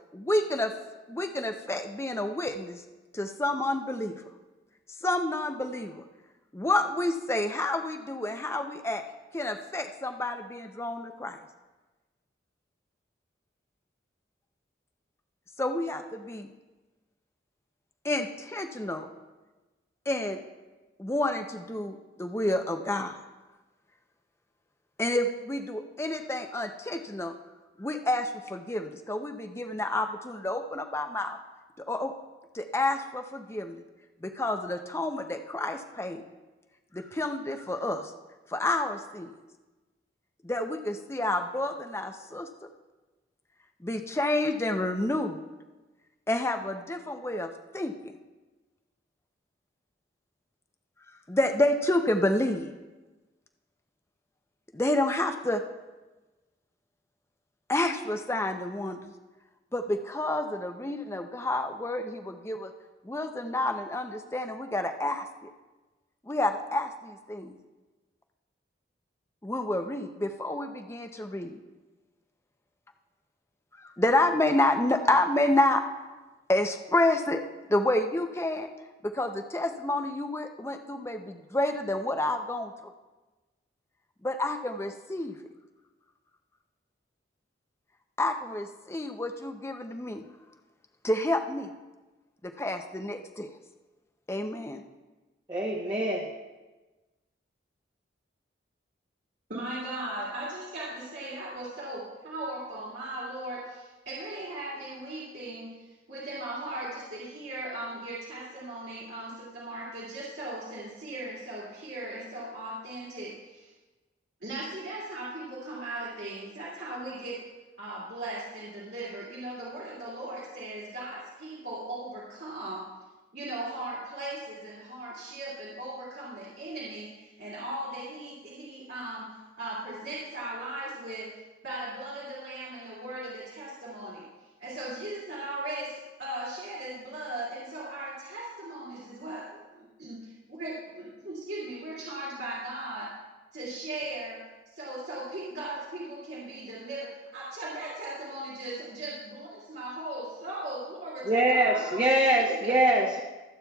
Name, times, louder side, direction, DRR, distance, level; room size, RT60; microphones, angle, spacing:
voice 1, 0.1-0.7 1.1-2.8 3.1-4.2 5.0-6.0 6.5-9.0 9.3-11.4 15.6-16.5 18.0-19.1 20.1-20.4 21.0-23.2 25.0-27.3 27.8-31.4 31.9-32.1 32.5-33.8 34.2-36.2 36.9-38.1 38.5-39.3 40.4-42.5 43.8-45.4 46.3-47.9 51.3-52.7 54.7-55.6 57.7-59.1 59.7-62.7 63.0-65.5 66.2-67.6 69.4-71.6 73.8-75.8 76.5-77.4 77.7-78.7 79.0-82.7 84.2-85.4 88.2-90.2 91.0-91.7 92.4-93.5 94.3-94.8, left 1 dB, 15° left, 6 dB, 0.5 m, -29 dB
voice 2, 95.5-96.3 151.3-153.2, right 1 dB, 25° right, -2 dB, 0.9 m, -24 dB
voice 3, 99.5-113.7 114.4-117.4 117.8-122.8 123.3-129.3 129.6-131.3 131.6-134.2 134.6-143.1 143.5-144.4 144.7-152.8, right 1 dB, 65° right, -7 dB, 2.4 m, -38 dB
24.0 x 8.6 x 2.3 m, 1.2 s
head